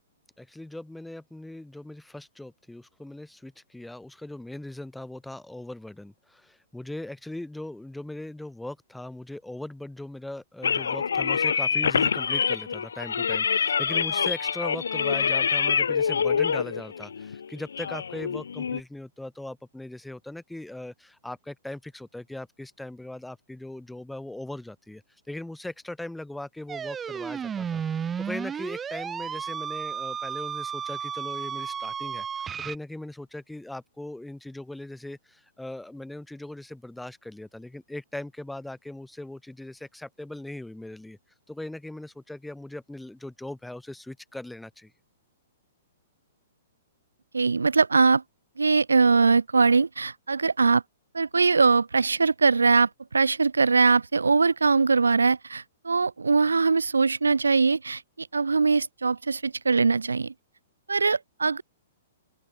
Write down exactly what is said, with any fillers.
Actually जब मैंने अपनी जो मेरी फर्स्ट जॉब थी उसको मैंने स्विच किया, उसका जो मेन रीज़न था वो था ओवरबर्डन। मुझे एक्चुअली जो जो मेरे जो वर्क था, मुझे ओवर बट जो मेरा अ, जो वर्क था मैं उसे काफ़ी ईज़िली कंप्लीट कर लेता था टाइम टू टाइम। लेकिन मुझसे एक्स्ट्रा वर्क करवाया जा रहा था, मेरे पे जैसे बर्डन डाला जा रहा था कि जब तक आपका ये वर्क कंप्लीट नहीं होता तो आप अपने जैसे होता है ना कि अ, आपका एक टाइम फिक्स होता है कि आप किस टाइम के बाद आपकी जो जॉब है वो ओवर हो जाती है। लेकिन मुझसे एक्स्ट्रा टाइम लगवा के वो वर्क करवाया जाता था। तो कहीं न कहीं एक टाइम में जैसे मैंने अ, पहले उनसे सोचा कि चलो ये मेरी स्टार्टिंग है, तो कहीं न कहीं मैंने सोचा कि आपको इन चीज़ों के लिए जैसे अ, मैंने उन चीज़ों को जैसे बर्दाश्त कर लिया था, लेकिन एक टाइम के बाद आके मुझसे वो चीज़ें जैसे एक्सेप्टेबल नहीं हुई मेरे लिए। तो कहीं न कहीं मैंने सोचा कि अब मुझे अपनी ल जो जॉब है उसे स्विच कर लेना चाहिए। ओके, मतलब आपके अकॉर्डिंग अगर आप पर कोई प्रेशर कर रहा है, आपको प्रेशर कर रहा है, आपसे ओवर काम करवा रहा है, तो वहाँ हमें सोचना चाहिए कि अब हमें इस जॉब से स्विच कर लेना चाहिए। पर अगर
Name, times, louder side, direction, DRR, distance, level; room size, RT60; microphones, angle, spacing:
voice 1, 0.4-41.2 41.5-44.9, left 1 dB, 5° left, 6.7 m, -39 dB
sound 1, 10.6-18.8, left 6 dB, 65° left, 0.9 m, -26 dB
sound 2, 26.7-32.8, right 7 dB, 15° right, 2.2 m, -33 dB
voice 2, 47.3-48.2 48.6-50.8 51.1-60.3 60.9-61.6, right 4 dB, 75° right, 0.6 m, -22 dB
open air
figure-of-eight pair, 115°, 0 cm